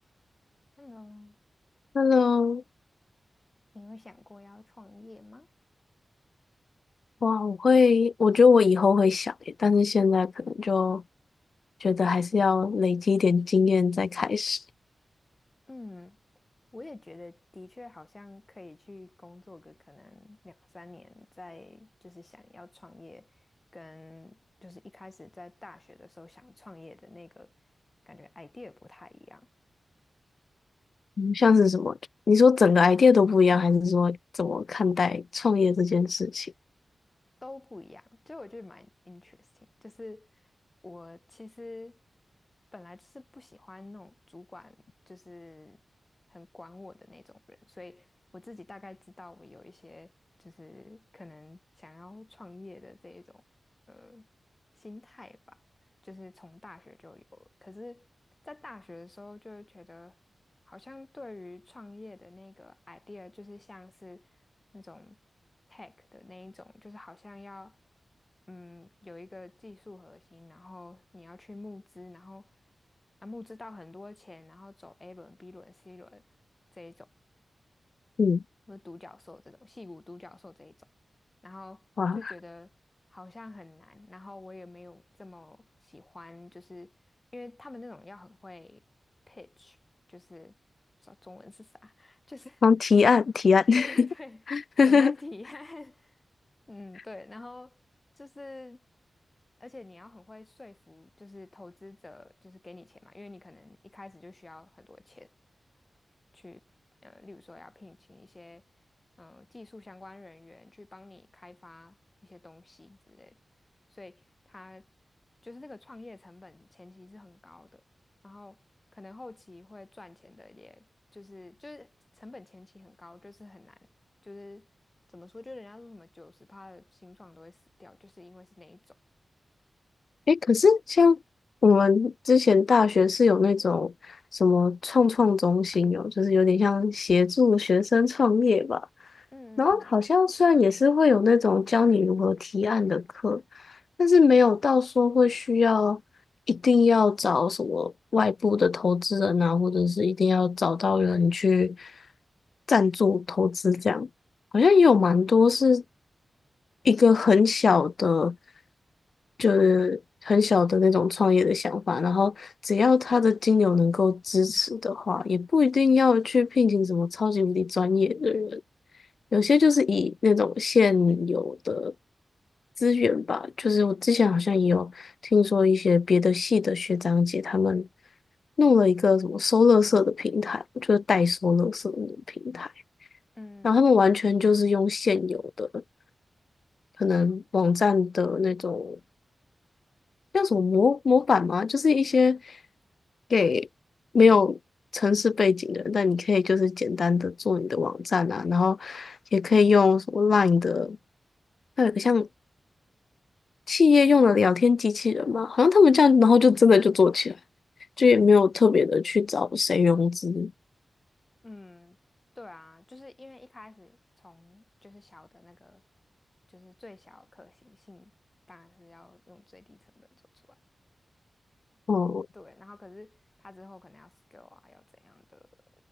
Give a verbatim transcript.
Hello，Hello，你有想过要创业吗？哇，我会，我觉得我以后会想诶，但是现在可能就觉得还是要累积一点经验再开始。嗯，我也觉得的确好像可以去工作个可能两三年，再就是想要创业，跟就是一开始在大学的时候想创业的那个感觉 idea 不太一样。嗯像是什么？你说整个 idea 都不一样，还是说怎么看待创业这件事情？都不一样，就我觉得蛮 interesting。就是我其实本来就是不喜欢那种主管就是很管我的那种人，所以我自己大概知道我有一些就是可能想要创业的这一种呃心态吧，就是从大学就有了。可是，在大学的时候就会觉得，好像对于创业的那个 idea，就是像是那种 tech 的那一种，就是好像要嗯有一个技术核心，然后你要去募资，然后啊募资到很多钱，然后走 A 轮、B 轮、C 轮这一种，嗯，或者独角兽这种，戏骨独角兽这一种，然后哇，就觉得好像很难，然后我也没有这么喜欢，就是因为他们那种要很会 pitch，就是不知道中文是啥，就是当提案，提案，对对，很会提案，嗯对，然后就是而且你要很会说服，就是投资者就是给你钱嘛，因为你可能一开始就需要很多钱去，呃，例如说要聘请一些呃技术相关人员去帮你开发一些东西之类的，所以他就是那个创业成本前期是很高的，然后可能后期会赚钱的，也就是就是成本前期很高，就是很难，就是怎么说，就人家说什么九十趴的新创都会死掉，就是因为是那一种。诶，可是像我们之前大学是有那种什么创创中心哦，就是有点像协助学生创业吧。然后嗯嗯好像虽然也是会有那种教你如何提案的课，但是没有到说会需要一定要找什么外部的投资人啊，或者是一定要找到人去赞助投资这样。好像也有蛮多是一个很小的，就是很小的那种创业的想法，然后只要他的金流能够支持的话，也不一定要去聘请什么超级无敌专业的人。有些就是以那种现有的资源吧，就是我之前好像也有听说一些别的系的学长姐他们弄了一个什么收垃圾的平台，就是代收垃圾的那种平台，然后他们嗯完全就是用现有的可能网站的那种叫什么模模板吗？就是一些给没有城市背景的人，但你可以就是简单的做你的网站啊，然后也可以用什么 Line 的，还有一个像企业用的聊天机器人嘛，好像他们这样，然后就真的就做起来，就也没有特别的去找谁融资。嗯，对啊，就是因为一开始从就是小的那个，就是最小可行性，当然是要用最低成本做出来。哦、对，然后可是他之后可能要 scale 啊，要怎样的，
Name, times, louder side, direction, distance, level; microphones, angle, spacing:
voice 1, 0.8-1.4 3.7-5.5 15.7-16.2 16.7-23.5 23.7-27.5 28.1-29.5 37.4-40.5 40.8-42.0 42.7-45.8 46.3-50.1 50.4-53.4 53.9-54.3 54.8-55.6 56.0-58.1 58.4-60.2 60.7-64.4 64.7-65.2 65.7-67.8 68.5-72.5 73.2-76.3 76.7-77.1 78.7-80.9 81.4-82.7 83.1-87.0 87.3-88.8 89.3-89.8 90.1-90.6 91.0-92.6 93.7-96.2 96.7-97.8 98.1-98.8 99.6-105.3 106.3-106.6 107.0-108.7 109.2-113.4 113.9-114.9 115.4-117.8 118.2-118.6 118.9-123.9 124.2-124.7 125.1-129.0 139.3-139.9 183.3-183.9 211.4-212.0 212.3-215.8 216.5-218.1 218.5-220.6 222.3-225.5, left 2 dB, 20° left, 4.3 m, -48 dB
voice 2, 1.9-2.6 7.2-11.0 11.8-14.6 31.2-32.0 32.3-36.5 78.2-78.4 82.0-82.2 92.6-93.9 94.5-95.1 130.3-131.2 131.6-138.9 139.6-143.4 144.0-146.0 146.5-151.9 152.7-154.1 154.5-155.8 156.8-158.4 159.4-160.0 160.2-168.6 169.3-171.9 172.8-177.9 178.6-182.7 183.6-185.8 187.0-189.0 190.3-192.5 193.3-193.7 194.1-194.6 194.9-201.0 201.8-202.3 203.7-207.4 208.0-210.5 221.9-222.3, left 5 dB, 60° left, 0.5 m, -22 dB
wide cardioid pair, 175°, 0 cm